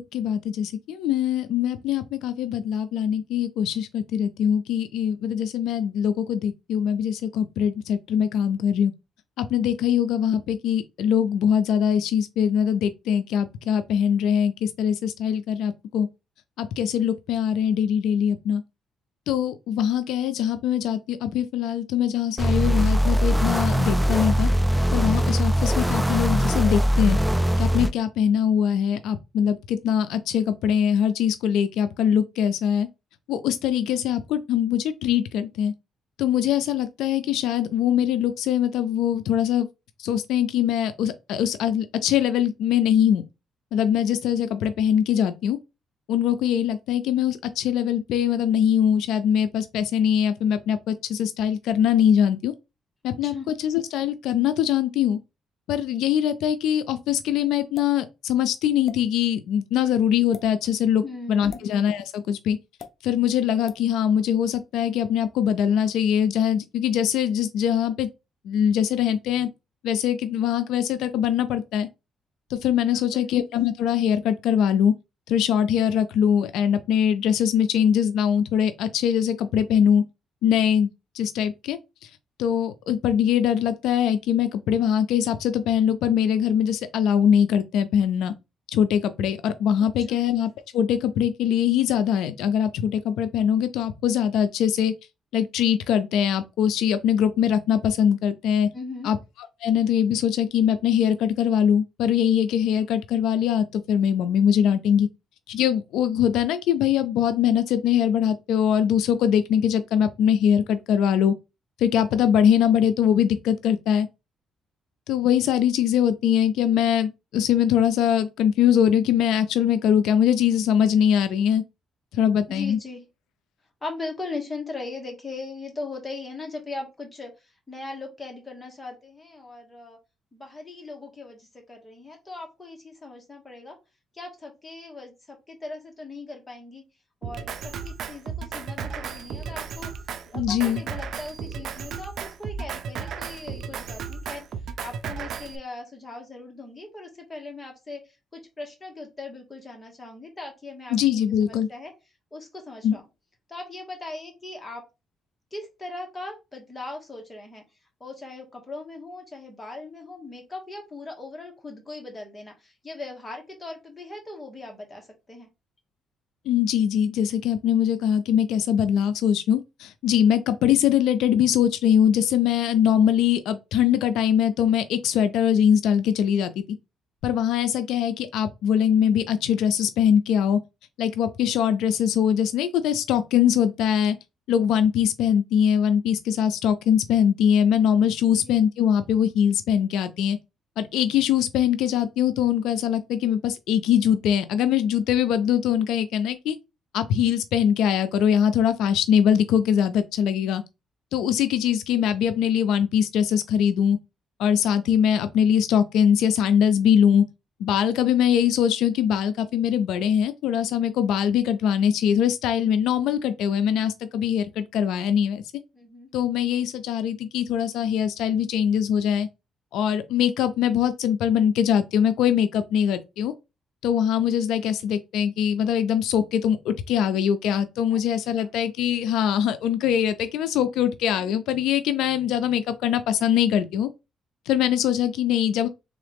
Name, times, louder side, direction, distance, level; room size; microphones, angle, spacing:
voice 1, 0.0-8.9 9.4-16.1 16.6-18.6 19.3-24.5 24.9-27.2 27.6-32.9 33.3-35.7 36.2-39.7 40.0-43.2 43.7-45.6 46.1-52.5 53.0-55.2 55.7-61.0 61.3-62.6 63.0-68.1 68.4-69.5 69.8-71.9 72.5-74.9 75.3-80.0 80.4-80.9 81.1-82.1 82.4-88.3 88.7-94.9 95.3-98.7 99.0-99.2 99.6-105.1 105.5-111.3 111.8-114.1 115.1-121.6 122.1-122.8 140.3-140.8 150.9-151.7 152.8-153.0 166.5-176.6 177.2-180.6 181.0-184.2 184.5-190.4 190.8-196.6 196.9-200.6 201.1-204.0 204.4-207.2 207.6-215.4 216.1-219.3 219.7-223.3 223.8-233.9 234.5-235.7, left 9 dB, 85° left, 0.4 m, -22 dB
sound 1, 22.4-27.9, equal, 5° right, 0.5 m, -21 dB
voice 2, 53.0-53.5 61.0-61.6 72.9-73.3 89.8-90.2 98.7-99.1 122.5-123.0 123.8-130.0 130.3-133.8 134.1-136.8 137.2-139.9 140.3-144.5 144.8-151.9 152.3-153.1 153.5-154.8 155.5-157.6 158.0-165.5 188.3-188.6 215.7-216.1 227.9-228.0 228.3-228.5, left 3 dB, 20° left, 1.8 m, -39 dB
sound 2, 57.8-58.0 58.9-59.0 60.2-60.5 61.5-61.7 62.8-62.9 63.7-63.8, left 6 dB, 45° left, 0.8 m, -41 dB
Drum kit, 137.2-145.6, right 6 dB, 65° right, 0.6 m, -34 dB
3.7 x 3.6 x 3.4 m
cardioid pair, 90°, 0 cm